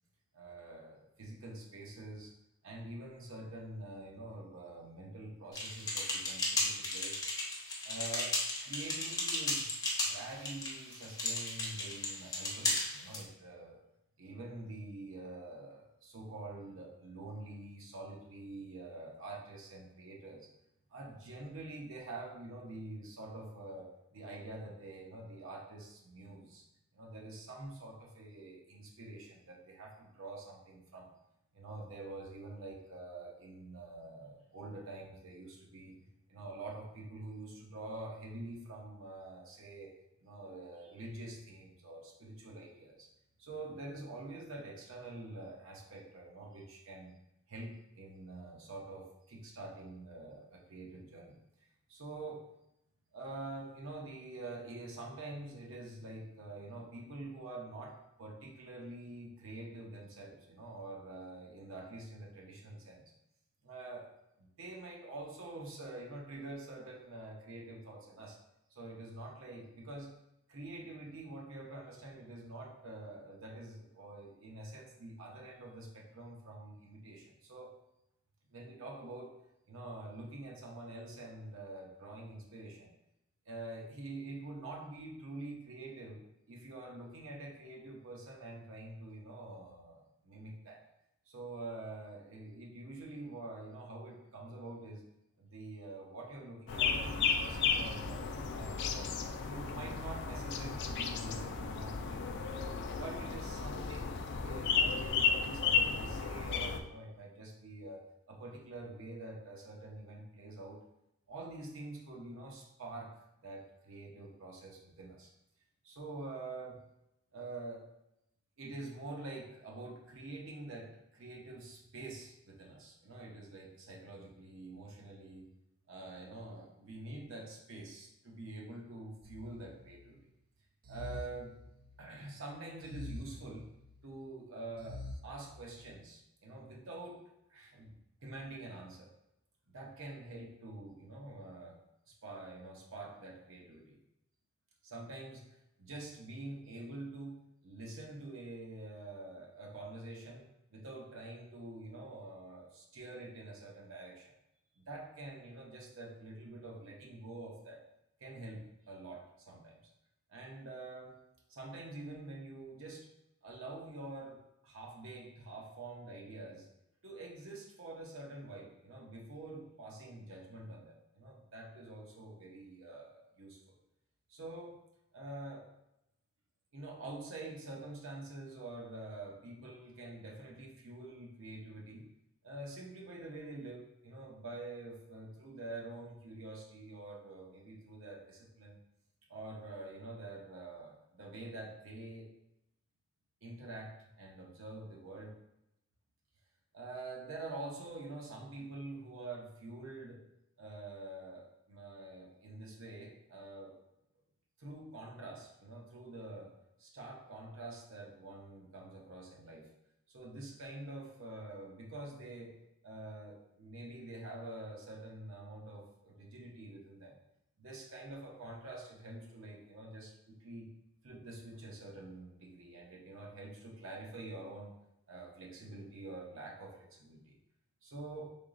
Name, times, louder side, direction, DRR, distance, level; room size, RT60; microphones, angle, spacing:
voice 1, 0.3-2.3 2.6-7.2 7.8-13.8 14.2-20.5 20.9-26.6 26.9-31.1 31.5-36.0 36.3-43.1 43.4-47.2 47.5-51.3 51.6-52.5 53.1-63.0 63.6-64.1 64.4-68.4 68.7-70.1 70.5-77.7 78.5-79.3 79.7-82.9 83.5-90.8 91.3-95.0 95.4-99.1 99.4-102.6 102.9-110.8 111.3-115.3 115.8-116.8 117.3-117.9 118.6-125.5 125.9-130.2 130.9-131.6 132.0-133.7 134.0-137.9 138.2-139.1 139.7-141.8 142.1-144.0 144.8-145.4 145.8-154.3 154.7-157.8 158.2-159.8 160.3-161.2 161.5-163.1 163.4-166.7 167.0-173.7 174.3-174.8 175.1-175.7 176.7-182.0 182.4-188.8 189.3-192.3 193.4-195.4 196.7-200.2 200.6-203.8 204.6-206.5 206.8-209.7 210.1-212.6 212.8-217.2 217.6-220.7 221.0-224.7 225.1-227.3 227.8-228.3, right 2 dB, 75° right, 0 dB, 0.8 m, -46 dB
sound 1, 5.5-13.2, left 2 dB, 20° left, 0.7 m, -35 dB
sound 2, 96.7-106.8, left 6 dB, 60° left, 0.3 m, -34 dB
sound 3, 129.2-130.2 130.8-132.1 132.8-134.1 134.8-135.9, left 2 dB, 45° right, 0.4 m, -47 dB
3.7 x 3.5 x 2.5 m, 0.85 s
head